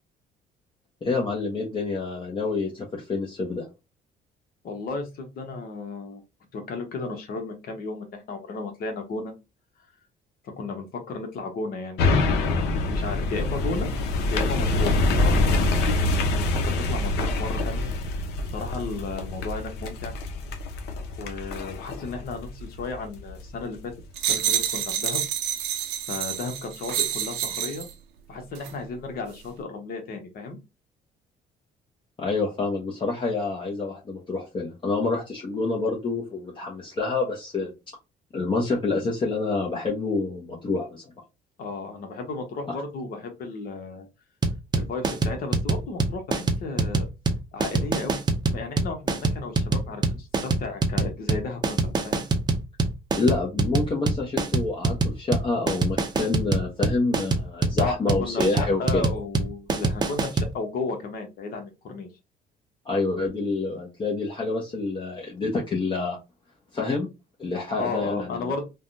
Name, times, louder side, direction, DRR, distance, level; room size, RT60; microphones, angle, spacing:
voice 1, 1.0-3.6 32.2-37.7 38.3-41.0 53.2-59.0 62.8-66.2 66.7-67.1 67.4-68.6, left 3 dB, 30° left, -2 dB, 0.8 m, -27 dB
voice 2, 4.6-6.2 6.5-9.3 10.4-13.9 14.3-17.9 18.5-20.1 21.2-25.2 26.1-27.9 28.3-30.6 41.6-44.1 44.7-47.1 47.5-48.2 48.5-52.2 57.8-62.1 67.8-68.6, left 3 dB, 60° left, 4 dB, 1.0 m, -34 dB
sound 1, 12.0-23.4 23.9-24.0, left 2 dB, 80° left, 0.7 m, -25 dB
sound 2, 24.2-27.9 28.6-28.7, right 10 dB, 85° right, 0.6 m, -28 dB
sound 3, 44.4-60.5, right 3 dB, 25° right, 0.6 m, -24 dB
3.4 x 2.2 x 2.6 m, 0.25 s
cardioid pair, 110°, 17 cm